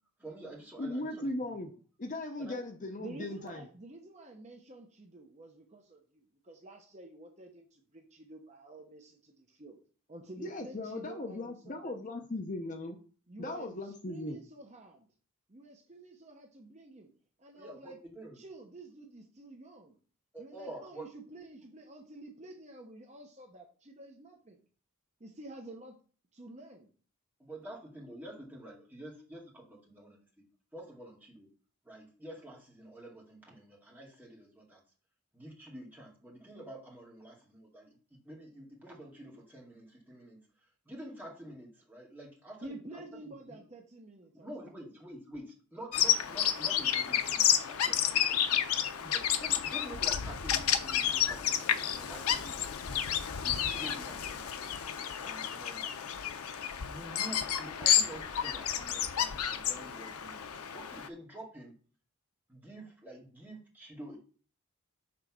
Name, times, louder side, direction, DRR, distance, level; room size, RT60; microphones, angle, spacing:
voice 1, 0.2-1.3 2.4-2.6 17.6-18.4 20.3-21.1 27.4-30.2 30.7-31.5 31.8-34.8 35.3-40.4 40.9-43.6 44.4-53.0 53.4-54.8 55.2-56.2 56.9-60.4 60.7-61.7 62.5-64.2, right 1 dB, 10° right, -4 dB, 2.1 m, -48 dB
voice 2, 0.8-1.7 2.0-3.7 10.4-13.0 13.4-14.4, left 2 dB, 35° left, 5 dB, 0.7 m, -38 dB
voice 3, 3.0-9.8 10.1-12.0 13.3-15.1 15.5-17.1 17.4-18.0 18.4-19.9 20.4-24.6 25.2-26.0 26.3-26.9 42.6-44.9, right 2 dB, 30° right, 2 dB, 0.9 m, -50 dB
Bird vocalization bird call bird song, 45.9-61.1, left 9 dB, 80° left, 0.6 m, -31 dB
6.1 x 4.0 x 6.0 m, 0.41 s
head